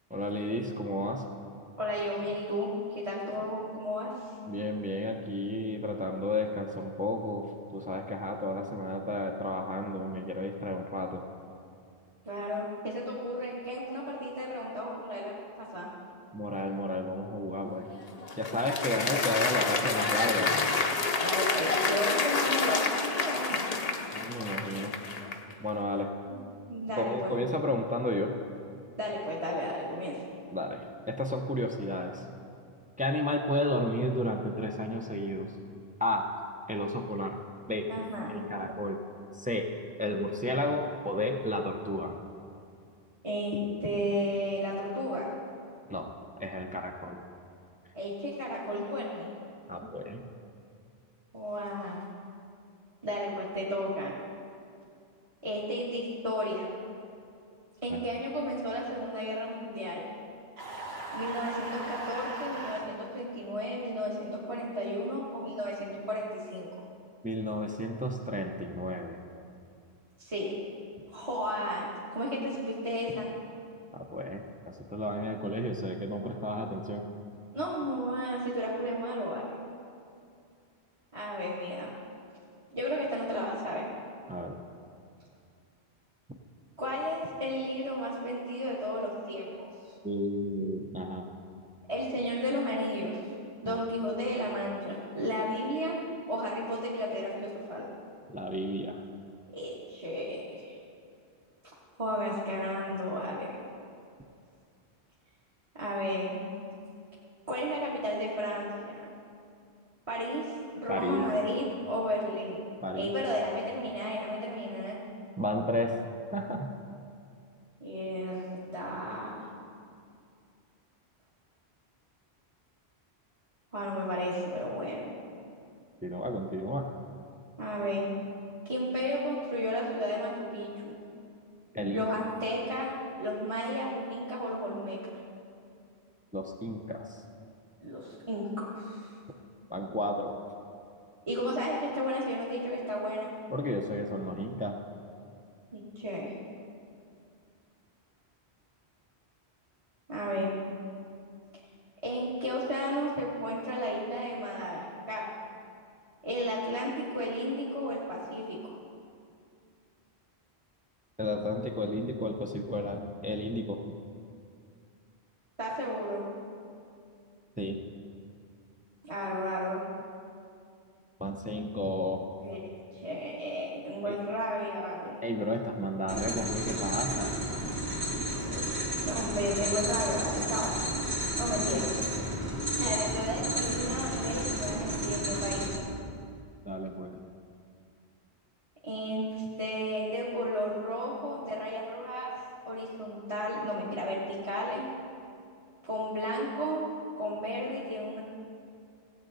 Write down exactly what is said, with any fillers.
Hola Lidis, ¿cómo vas? Hola, yo bien, ¿y tú? ¿Qué tal todo? ¿Cómo vas? Bien, bien, aquí tratando de descansar un poco. Tú sabes que ajá, toda la semana está trabajando y me quiero distraer un rato. Claro, ¿qué se te ocurre? ¿Qué? Una partidita de preguntas o turales pasa. Moral, moral, vamos a jugar, pues. Ya sabes que gana el que haga la racha más larga. Ok, yo creo que más o menos lo haces así, pero bueno. Me imagino. Bueno, dale. Dale, Com- pues. Comienza preguntando yo. Dale, pues, dale, dale, comienza. Dale. Estas son curiosidades. ¿Qué animal puede dormir durante tres años seguidos? A. El oso polar. B. El Ajá. caracol. C. El murciélago. O D. La tortuga. Este, la tortuga. No, es el caracol. Es que el caracol duerme. Ah, pues. Guau. Dale, pues, te toca. Este es de historia. ¿En qué año comenzó la Segunda Guerra Mundial? ¿mil novecientos catorce, mil novecientos treinta y nueve, mil novecientos cuarenta y uno o mil novecientos cuarenta y cinco? mil novecientos treinta y nueve. Sí. Joder, ¿cómo es que te supiste esa? Ah, pues. Así te lo dan en el colegio, sé que no prestabas atención. No, joder, si tú eras pura malo, vale. A ver, mira. Yo creo que esta no te la vas a saber. A ver. ¿Cuál es el libro más vendido de todos los tiempos? Uh, ajá. ¿El Señor de los Anillos, Don Quijote de la Mancha, la Biblia o Harry Potter y la Piedra Filosofal? La Biblia. Eche. Joder, vas ganando, vale. A ver. ¿Cuál es la capital de Francia? ¿París, Roma, París. Madrid o Berlín? Ey, pero París. déjame terminar, déjame terminar. Van tres. Mierda. Bueno, me parece, pero bueno. Continúa, continúa. A ver. ¿Qué imperio construyó la ciudad de Machu Picchu? ¿Los El, aztecas, los mayas, los incas o los olmecas? los incas. Los incas. Van cuatro. ¿Y cómo sabes que está buena si yo no te he dicho que está buena? Porque yo sé que son los incas. Che. A ver. ¿En qué océano se encuentra la isla de Madagascar? ¿El Atlántico, el Índico o el Pacífico? El Atlántico, el Índico, el Pacífico era el Índico. ¿Estás seguro? Sí. Ah, raro. Van cinco. Che, tengo el rabia, vale. Ey, bro, estas mandadas conmigo que pasa. No, hombre, tengo el rabia, vale. Chao. No, mentira. A ver, te voy a describir una bandera y te voy a decir en qué país. Dale, pues. Este, de color rojo, de rayas rojas, horizontal, no mentira, verticales, con blanco, con verde y tiene una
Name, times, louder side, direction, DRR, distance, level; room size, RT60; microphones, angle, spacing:
voice 1, 0.1-1.3 4.5-11.2 16.3-17.9 18.4-20.5 24.1-24.9 25.6-26.1 27.0-28.3 30.5-32.2 33.0-35.5 36.0-36.2 36.7-37.4 37.7-37.9 38.3-39.0 39.3-39.7 40.0-42.2 45.9-46.1 46.4-47.2 49.7-50.2 57.9-58.0 67.2-69.2 73.9-74.4 74.9-77.1 84.3-84.6 90.0-91.3 93.6-93.8 98.3-99.0 110.9-111.3 112.8-113.1 115.4-115.9 116.3-116.7 126.0-126.9 131.7-132.1 136.3-137.2 139.7-140.4 143.5-144.8 161.2-163.9 167.6-167.8 171.2-172.3 174.1-174.2 175.2-177.4 186.6-187.2, left 1 dB, 10° right, 2 dB, 0.5 m, -32 dB
voice 2, 1.8-4.3 12.2-15.9 21.2-23.6 26.3-26.4 26.7-27.3 29.0-30.3 37.9-38.4 43.2-45.3 47.9-49.3 51.3-52.0 53.0-54.1 55.4-56.7 57.8-60.1 61.1-66.7 70.2-70.6 71.1-73.3 77.5-79.4 81.1-81.9 82.7-83.8 86.8-89.5 91.9-93.2 93.6-96.0 96.3-97.9 99.5-100.8 102.0-103.5 105.8-106.4 107.5-109.1 110.1-112.6 113.0-115.0 117.8-119.4 123.7-125.1 127.6-128.1 128.6-131.0 131.9-135.0 137.8-139.1 141.3-143.3 145.7-146.3 150.1-150.6 152.0-155.3 156.2-158.6 165.6-166.2 169.0-169.8 172.4-172.7 173.0-175.2 178.4-178.7 179.0-180.8 181.4-181.8 182.8-185.9 188.8-192.4 192.6-194.9 195.8-196.8 197.2-198.2, equal, 30° right, -7 dB, 1.5 m, -33 dB
Applause, 17.9-25.5, left 4 dB, 40° left, 0.7 m, -29 dB
sound 1, 60.6-62.9, right 2 dB, 70° right, 1.6 m, -38 dB
sound 2, 176.1-185.8, equal, 90° right, 2.3 m, -32 dB
17.0 x 8.4 x 3.9 m, 2.4 s
omnidirectional pair, 1.1 m